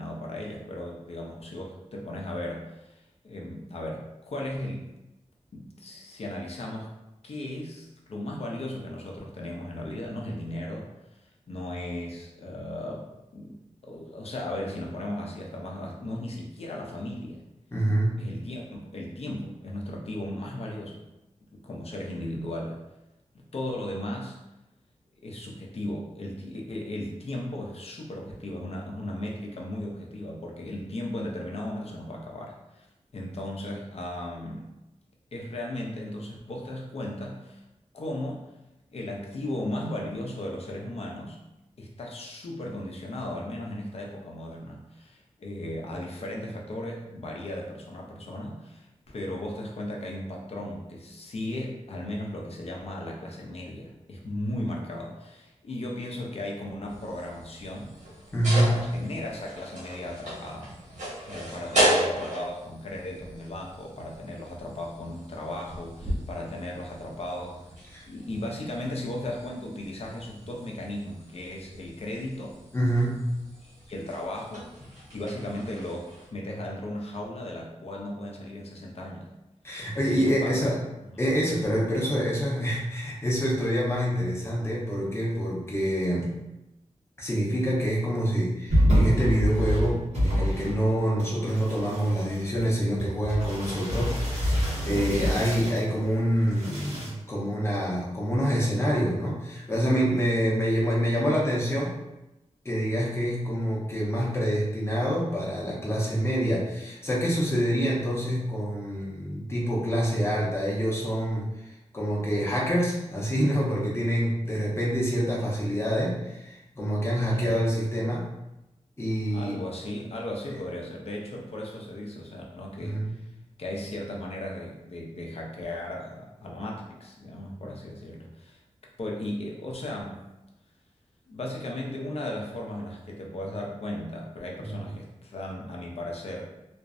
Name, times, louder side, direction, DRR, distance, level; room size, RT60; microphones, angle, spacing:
voice 1, 0.0-4.9 5.5-6.9 7.2-11.2 11.5-13.1 13.3-13.5 13.8-17.4 18.2-21.0 21.5-22.8 23.3-24.4 25.2-32.9 33.1-34.7 35.3-37.6 37.9-38.4 38.9-41.4 41.8-57.9 58.6-60.7 61.2-67.6 68.1-72.6 73.6-74.7 75.1-79.3 80.0-80.7 81.1-81.2 94.9-95.4 114.7-114.8 117.3-117.7 119.3-123.3 123.6-128.6 129.0-130.2 131.3-136.4, left 1 dB, 60° left, -1 dB, 0.5 m, -36 dB
voice 2, 17.7-18.3 58.3-58.8 67.9-68.0 72.7-73.4 79.6-80.8 81.2-86.3 87.2-101.9 102.6-111.5 111.9-118.3 119.0-119.6 122.8-123.1 134.6-134.8, equal, 20° left, -5 dB, 0.6 m, -26 dB
sound 1, 56.9-76.3, right 1 dB, 90° right, 1.1 m, -35 dB
sound 2, 88.7-90.9 91.2-95.8 96.4-97.1, equal, 70° right, 0.8 m, -27 dB
2.5 x 2.0 x 2.4 m, 0.95 s
wide cardioid pair, 105°, 12 cm